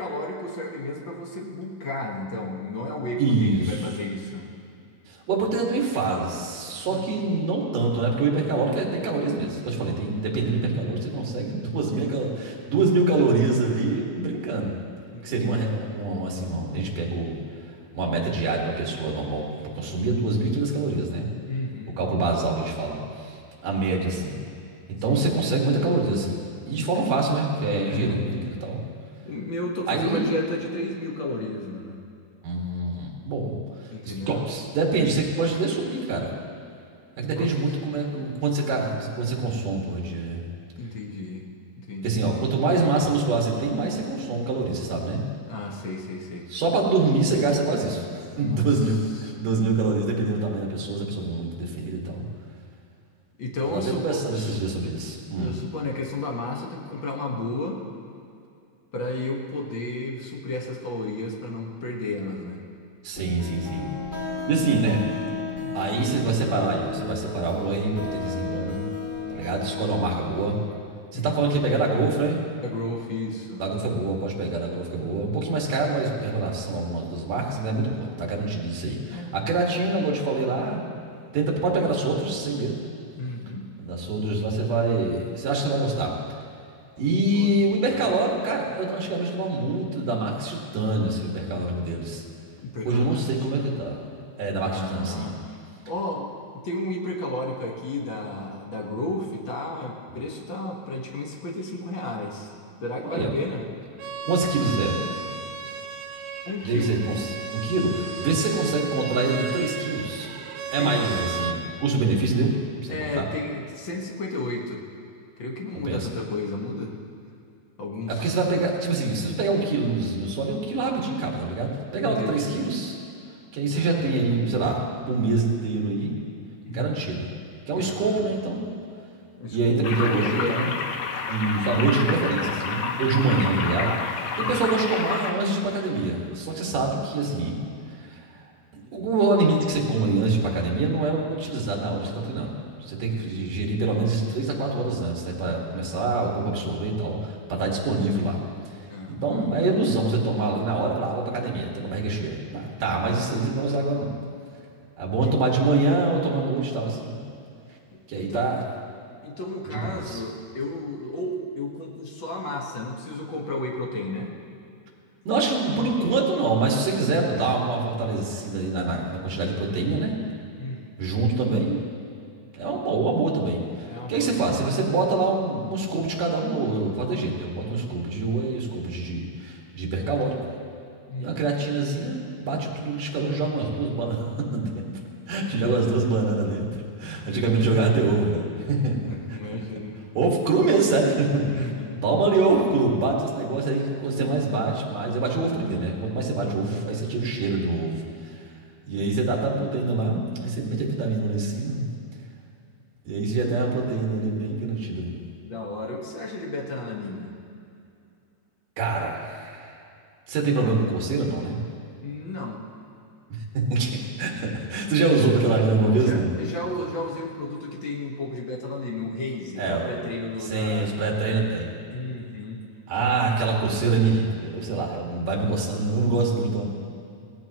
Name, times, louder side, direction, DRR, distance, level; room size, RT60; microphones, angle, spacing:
voice 1, 0.0-4.5 6.9-7.1 15.1-15.5 21.5-22.0 25.1-25.3 26.9-27.0 27.8-28.3 29.2-32.0 33.9-34.5 37.3-37.7 40.8-41.5 41.8-42.2 45.5-46.5 48.4-49.5 53.4-54.6 55.3-57.8 58.9-62.6 65.5-65.7 71.1-71.5 72.6-73.6 79.1-79.3 83.2-83.7 87.3-87.5 92.6-93.8 94.6-95.6 95.8-96.3 96.6-102.5 102.8-103.7 106.4-107.0 110.8-111.0 112.9-114.8 115.4-116.9 117.8-118.4 122.0-122.6 123.7-124.4 126.6-127.2 127.7-128.2 129.4-130.8 134.4-134.6 143.0-143.4 148.9-149.5 155.1-155.4 157.9-158.5 159.2-164.4 170.6-170.9 173.9-174.5 181.1-181.5 189.1-190.0 191.4-192.0 196.5-196.9 205.4-207.3 212.0-212.6 215.9-220.9 221.9-222.6 223.0-223.1, left 2 dB, 60° left, -1 dB, 1.2 m, -32 dB
voice 2, 3.2-3.9 5.1-14.8 15.2-17.4 17.9-21.3 22.0-24.4 25.0-28.9 29.9-30.3 32.4-33.6 34.0-36.3 37.2-40.4 42.0-45.3 46.5-52.3 53.6-55.5 63.0-63.9 64.5-65.1 65.7-68.8 69.3-70.6 71.1-72.4 73.6-80.9 81.3-82.9 83.8-86.1 87.0-92.2 92.8-94.0 94.4-95.3 103.0-103.3 104.2-105.0 106.6-110.3 110.7-112.5 112.8-113.3 115.8-116.1 118.1-123.0 123.5-126.2 126.7-127.3 127.7-128.7 129.5-130.7 131.3-137.6 138.0-138.2 138.9-142.6 142.8-148.4 149.1-154.1 155.0-157.2 158.1-158.6 159.7-160.2 165.2-170.1 171.0-171.8 172.5-180.6 181.2-184.9 185.3-189.4 190.1-191.7 192.0-198.0 198.9-201.9 203.0-205.2 208.8-209.7 210.3-211.6 213.3-216.3 219.6-220.0 220.5-221.8 222.9-226.7, right 3 dB, 60° right, -2 dB, 3.4 m, -25 dB
sound 1, 63.1-70.7, left 4 dB, 15° left, 2.7 m, -34 dB
Bowed string instrument, 104.0-111.6, right 6 dB, 80° right, 2.5 m, -34 dB
sound 2, 129.8-135.3, left 6 dB, 85° left, 2.9 m, -29 dB
23.5 x 17.5 x 3.0 m, 2.6 s
omnidirectional pair, 4.6 m